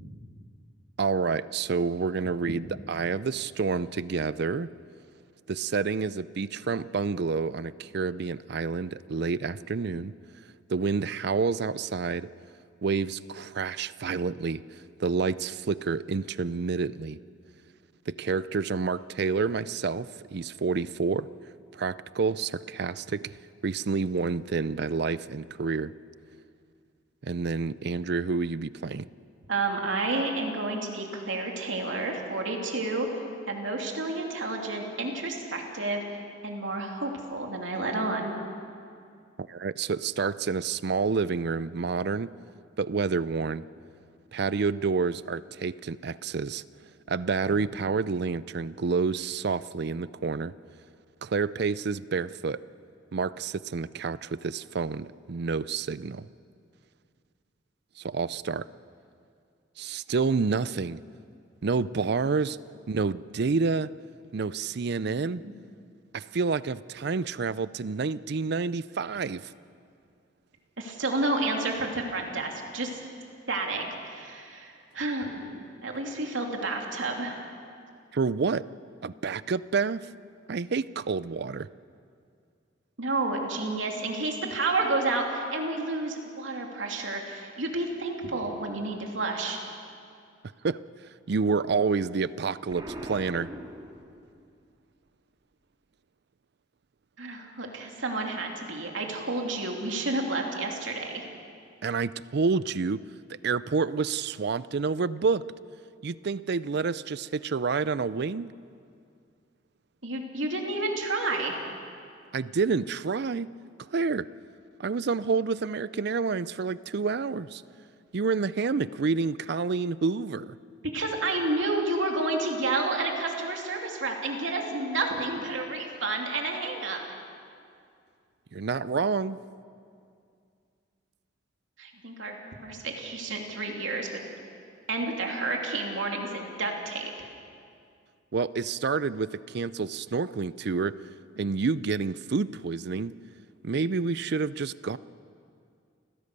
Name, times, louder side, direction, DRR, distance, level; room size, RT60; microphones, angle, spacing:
voice 1, 1.0-4.7 5.5-10.1 10.7-12.3 12.8-17.2 18.1-21.3 21.7-23.4 23.6-25.9 27.2-29.1 39.4-42.3 42.8-43.6 44.3-46.6 47.1-50.5 51.2-52.6 53.1-56.3 58.0-58.7 59.8-61.0 61.6-62.6 62.9-63.9 64.3-65.4 66.1-69.5 78.1-78.7 79.0-80.1 80.5-81.7 90.6-90.8 91.3-93.5 101.8-103.0 103.4-105.5 106.0-108.5 112.3-113.5 113.9-114.3 114.8-117.6 118.1-120.6 128.5-129.4 138.3-141.0 141.4-143.1 143.6-145.0, right 4 dB, 60° right, 17 dB, 0.5 m, -28 dB
voice 2, 29.5-33.1 33.5-38.3 65.4-65.5 70.8-73.0 73.5-77.5 83.0-89.6 97.2-101.3 110.0-111.6 120.9-127.0 131.8-134.3 134.9-137.3, right 2 dB, 90° right, 1 dB, 3.0 m, -30 dB
Explosion, 92.7-94.5, equal, 25° right, 2.2 m, -41 dB
29.0 x 16.0 x 6.8 m, 2.3 s
head